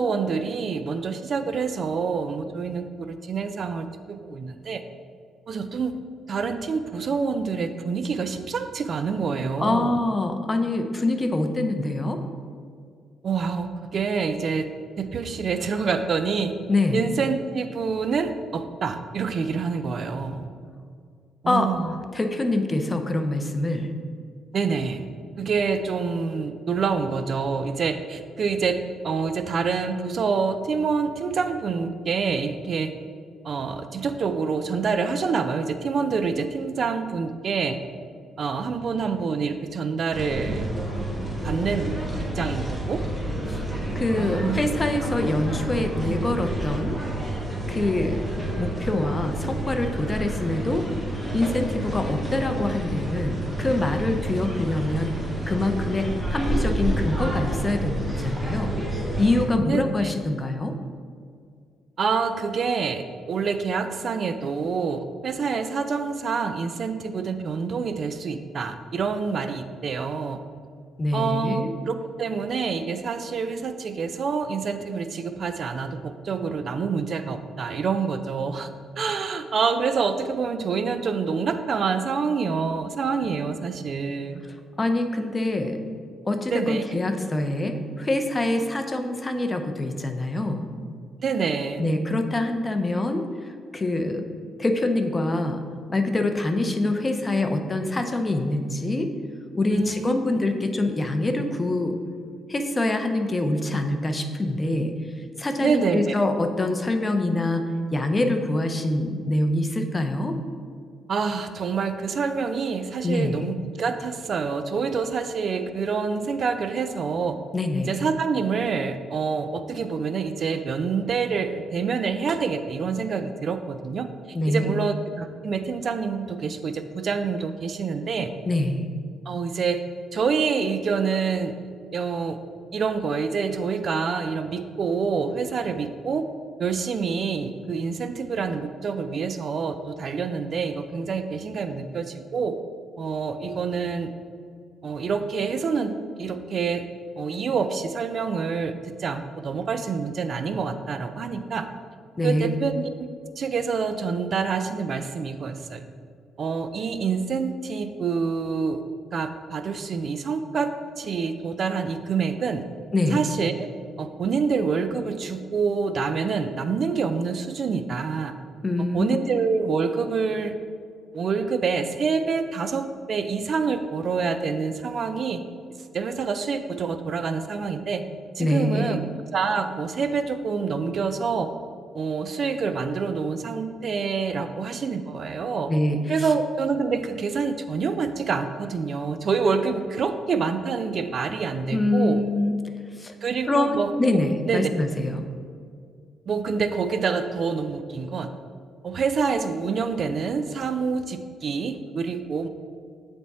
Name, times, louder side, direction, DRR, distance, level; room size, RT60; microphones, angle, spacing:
voice 1, 0.0-4.8 5.5-6.0 6.3-10.0 13.2-14.7 15.0-16.5 16.9-20.5 21.4-21.9 24.5-25.1 25.4-32.9 33.4-37.8 38.4-40.7 41.4-43.0 44.2-44.6 59.7-60.1 62.0-70.4 71.1-78.7 79.0-84.4 86.5-86.8 91.2-91.9 99.7-100.1 105.6-106.1 111.1-117.4 117.8-128.3 129.3-129.8 130.1-131.5 131.9-132.4 132.7-136.2 136.6-142.6 143.0-144.1 144.8-146.9 147.2-151.7 152.2-153.1 153.4-155.8 156.4-158.8 159.1-160.7 161.0-162.7 163.1-163.7 164.0-168.3 168.9-170.5 171.1-175.4 175.9-178.0 178.4-179.0 179.3-181.5 181.9-185.7 186.1-192.2 193.2-194.2 194.5-194.7 196.3-198.3 198.8-202.5, right 5 dB, 50° right, 9 dB, 0.4 m, -27 dB
voice 2, 9.6-12.2 16.7-17.0 21.5-21.7 22.1-23.9 43.5-43.6 43.9-47.0 47.7-48.2 48.5-50.9 51.3-55.1 55.5-58.8 59.2-60.7 71.0-71.7 84.8-85.8 86.3-90.7 91.8-93.3 93.7-94.3 94.6-95.6 95.9-99.1 99.5-102.0 102.5-104.9 105.4-107.6 107.9-110.3 113.0-113.4 117.5-118.0 124.3-124.7 128.5-128.9 152.2-152.5 162.9-163.2 168.6-169.3 178.4-179.0 185.7-186.0 191.7-192.5 193.0-193.1 193.5-195.2, left 2 dB, 25° left, 6 dB, 0.6 m, -25 dB
sound 1, 40.1-59.5, right 1 dB, ahead, 1.1 m, -29 dB
8.4 x 3.5 x 4.1 m, 2.1 s
cardioid pair, 90°, 0 cm